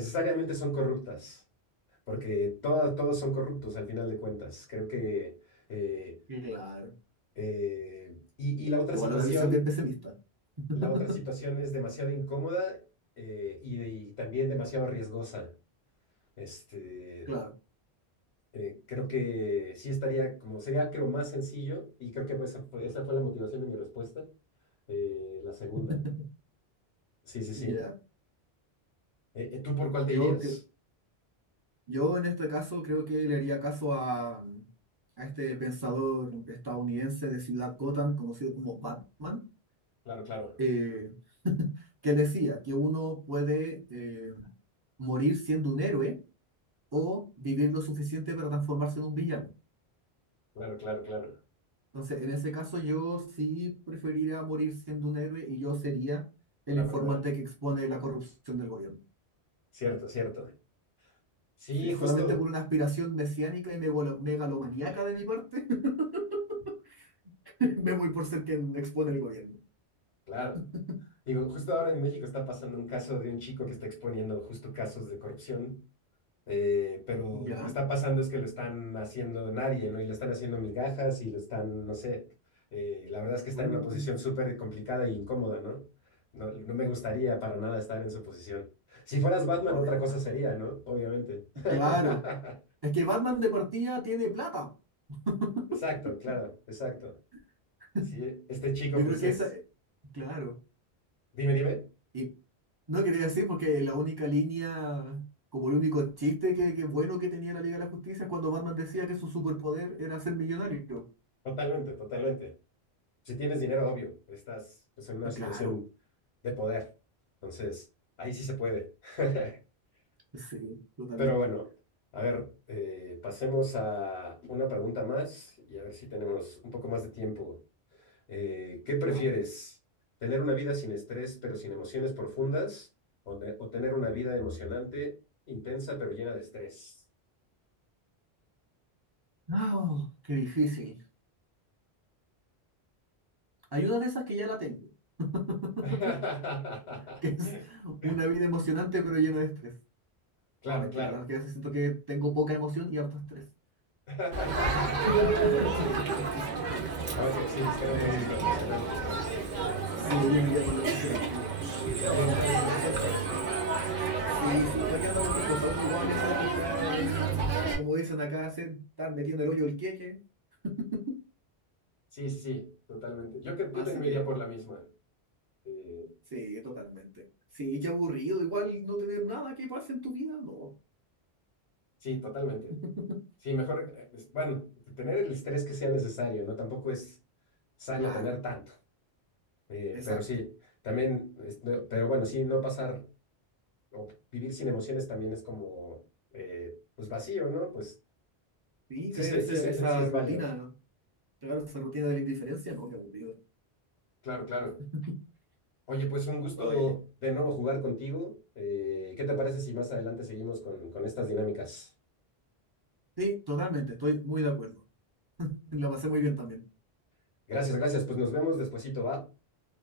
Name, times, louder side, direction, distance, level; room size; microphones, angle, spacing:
voice 1, 0.0-1.4 2.1-5.3 5.7-6.2 7.4-9.6 10.8-12.8 13.2-15.5 16.4-17.3 18.5-24.3 24.9-26.0 27.3-27.8 29.3-30.6 40.1-40.5 50.6-51.3 56.7-57.2 59.7-60.5 61.6-62.4 70.3-70.6 71.3-75.8 76.5-82.2 82.7-85.8 86.3-92.5 95.8-97.2 98.1-99.4 101.3-101.8 111.4-112.5 113.3-115.8 116.4-116.9 117.4-117.8 118.2-119.6 121.2-121.7 122.1-127.6 128.3-129.8 130.2-132.9 133.3-135.1 135.5-136.9 145.8-147.6 148.0-148.2 150.6-151.2 154.1-155.3 155.7-155.9 156.4-156.6 157.0-159.4 162.0-163.4 172.1-174.9 175.6-176.1 182.0-182.8 183.4-187.1 187.8-188.7 189.7-190.5 190.8-193.1 193.9-196.0 196.3-197.9 199.1-200.4 204.2-204.8 205.9-211.9 217.5-219.2, left 1 dB, 85° left, 1.1 m, -33 dB
voice 2, 6.3-6.9 8.9-10.1 10.7-11.2 17.3-17.5 25.9-26.1 27.6-27.9 30.1-30.5 31.9-34.7 35.2-39.4 40.6-41.1 41.4-41.7 42.0-44.5 45.0-46.1 46.9-49.5 51.9-56.3 56.7-59.0 61.8-67.1 67.6-69.6 70.5-71.0 77.3-77.7 83.5-84.2 89.6-89.9 91.7-92.2 92.8-94.7 95.3-95.8 97.9-98.1 98.9-99.6 100.1-100.6 102.1-102.3 102.9-105.2 105.5-111.0 115.4-115.8 120.3-121.3 129.1-129.3 139.5-141.0 143.7-144.9 145.2-146.0 147.2-149.7 150.7-153.4 154.7-156.4 157.9-158.4 160.0-161.6 162.2-162.9 164.2-170.2 170.6-171.2 173.7-174.2 176.3-177.2 177.5-180.7 183.0-183.2 188.0-188.3 189.9-190.2 198.9-200.6 201.4-203.3 204.9-205.2 206.6-206.8 213.2-214.7 215.4-216.6, equal, 30° right, 0.4 m, -31 dB
Crowd, 154.3-167.8, right 4 dB, 50° right, 0.8 m, -30 dB
2.6 x 2.2 x 2.3 m
omnidirectional pair, 1.1 m